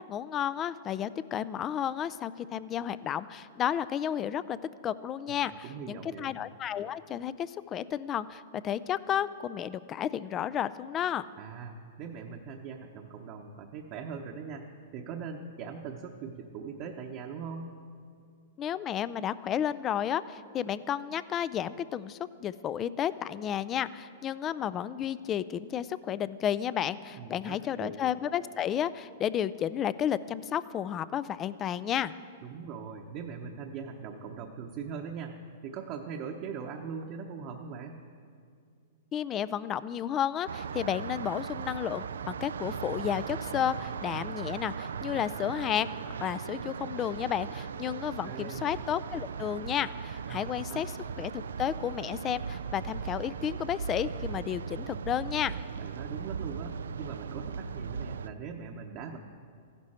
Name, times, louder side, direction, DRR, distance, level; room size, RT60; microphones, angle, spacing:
voice 1, 0.1-4.6 4.8-11.2 18.6-32.1 39.1-45.9 46.2-55.6, left 9 dB, 30° left, 17 dB, 0.4 m, -32 dB
voice 2, 5.3-6.3 11.3-14.6 14.9-17.8 27.1-27.9 32.4-35.4 35.6-38.0 48.2-48.7 50.3-50.9 55.8-59.2, right 6 dB, 45° right, 1 dB, 0.9 m, -41 dB
sound 1, 40.5-58.3, right 6 dB, 85° right, 0.3 m, -38 dB
15.0 x 11.5 x 4.3 m, 2.3 s
hypercardioid pair, 125°, 0 cm